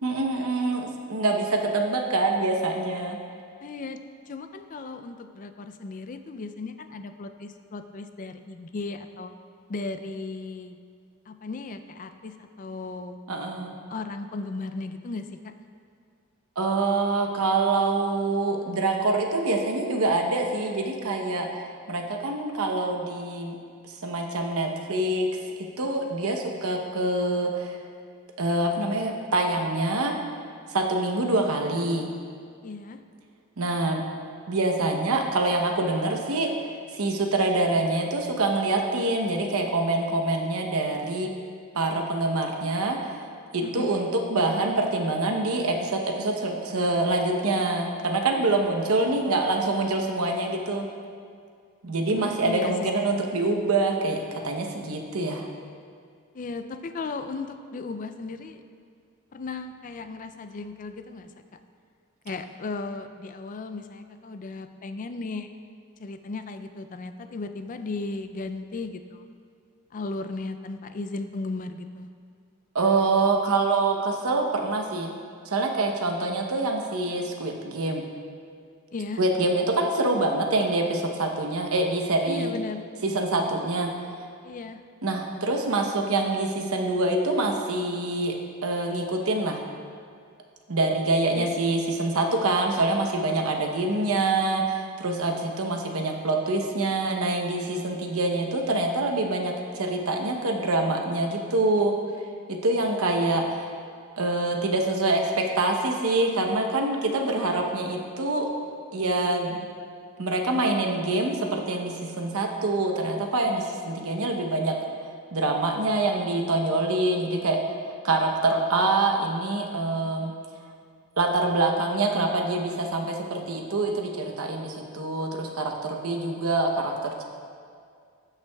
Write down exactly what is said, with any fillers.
Mhm mhm, s nggak bisa ketebak kan biasanya. Iya, cuma kan kalau untuk drakor sendiri tuh biasanya kan ada plot twist plot twist dari I G atau dari apanya ya, kayak artis atau Heeh. orang penggemarnya gitu nggak sih, Kak? Eee, kalau drakor itu biasanya juga ada sih. Jadi kayak mereka kan kalau di semacam Netflix itu dia suka ke, eee, apa namanya, tayangnya satu minggu dua kali. Iya. Nah, biasanya kalau yang aku denger sih, si sutradaranya itu suka ngeliatin, jadi kayak komen-komennya dari para penggemarnya, itu Mhm. untuk bahan pertimbangan di episode-episode sel selanjutnya. Karena kan belum muncul nih, nggak langsung muncul semuanya gitu. Jadi masih ada Iya kemungkinan sih. untuk diubah, kayak katanya sih gitu ya. Iya, tapi kalau untuk diubah sendiri, pernah kayak ngerasa jengkel gitu nggak sa Kak? Kayak, eee, di awal misalnya Kakak udah pengen nih ceritanya kayak gitu, ternyata tiba-tiba diganti gitu alurnya tanpa izin penggemar gitu. Eee, kalau kesel pernah sih. Soalnya kayak contohnya tuh yang si Squid Game. Iya. Squid Game itu kan seru banget yang di episode satunya eh, di Iya, seri bener. season satunya. Iya. Nah, terus masuk yang di season dua itu masih, eee, ngikutin lah dari gayanya Iya. si season satu kan, soalnya masih banyak ada game-nya, terus habis itu masih banyak plot twist-nya. Nah, yang di season tiganya itu ternyata lebih banyak ceritanya ke dramanya gitu. Itu yang kayak, eee, tidak sesuai ekspektasi sih, karena kan kita berharapnya itu ya mereka mainin game seperti yang di season satu, ternyata kok yang di season tiganya lebih banyak dramanya yang ditonjolin. Jadi kayak karakter A ini, mmm, latar belakangnya kenapa dia bisa sampai seperti itu, itu diceritain di situ. Terus karakter B juga, karakter C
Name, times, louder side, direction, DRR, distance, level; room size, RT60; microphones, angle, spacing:
voice 1, 0.0-3.2 13.3-13.8 16.6-23.5 23.8-25.3 25.6-27.8 28.4-30.1 30.7-32.1 33.6-34.0 34.5-36.5 36.9-41.3 41.7-43.1 43.5-50.9 51.8-55.5 72.7-75.1 75.4-78.0 79.2-82.6 83.0-83.9 85.0-88.3 88.6-89.6 90.7-101.9 102.5-103.6 104.2-108.5 108.9-109.7 110.2-114.7 115.3-117.6 118.0-120.3 121.2-127.2, right 2 dB, 70° right, 3 dB, 0.8 m, -25 dB
voice 2, 3.6-4.0 4.3-9.3 9.7-10.8 11.3-13.2 13.9-15.5 32.6-33.0 43.6-43.9 52.2-53.1 56.3-58.6 59.3-61.6 62.2-65.5 66.0-69.3 69.9-72.1 78.9-79.2 82.3-82.8 84.4-84.8 91.3-91.5, left 3 dB, 35° left, 8 dB, 0.4 m, -36 dB
16.0 x 5.7 x 2.3 m, 2.2 s
head